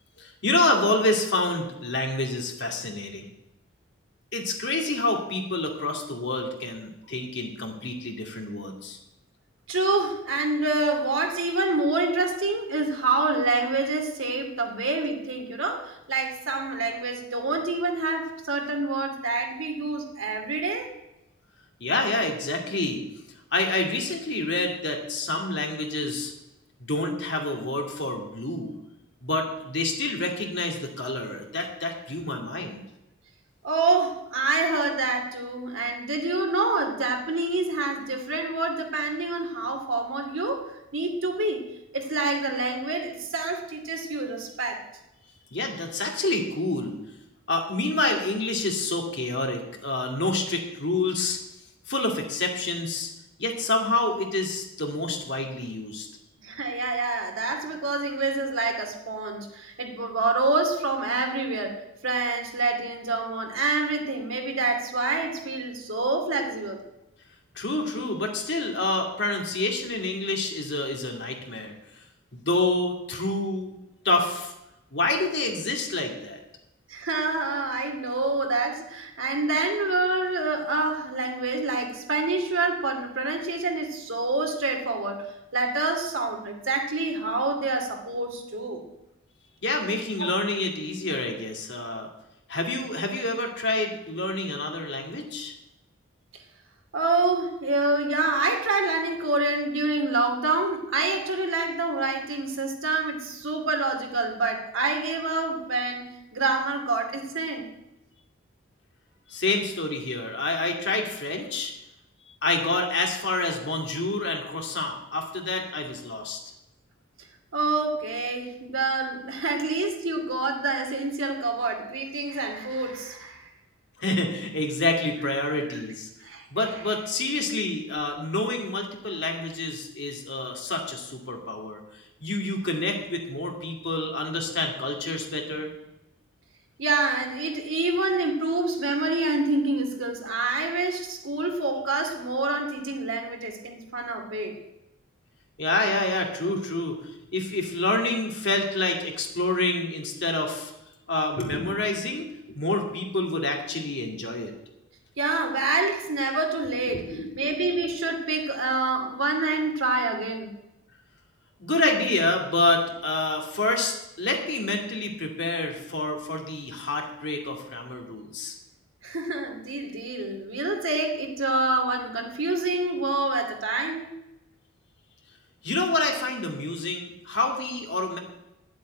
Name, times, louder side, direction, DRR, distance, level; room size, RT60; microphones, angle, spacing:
voice 1, 0.2-3.3 4.3-9.0 21.8-23.0 23.5-26.3 26.9-28.7 29.2-32.8 45.5-47.0 47.5-51.4 51.9-53.1 53.4-56.1 67.6-71.7 72.3-73.7 74.0-74.5 74.9-76.4 89.6-92.1 92.5-95.5 109.3-111.7 112.3-116.4 124.0-126.1 126.5-135.7 145.6-150.7 151.1-154.5 156.9-157.3 161.6-168.5 175.6-178.2, left 2 dB, 60° left, 2 dB, 2.4 m, -28 dB
voice 2, 9.7-20.9 33.6-40.6 40.9-41.6 41.9-44.8 56.4-61.8 62.0-66.8 76.9-85.2 85.5-88.8 96.9-106.1 106.3-107.7 117.5-123.4 126.3-126.4 136.8-144.5 155.2-157.1 157.4-160.5 169.0-174.1, right 3 dB, 85° right, 3 dB, 2.4 m, -27 dB
10.0 x 7.8 x 9.7 m, 0.89 s
head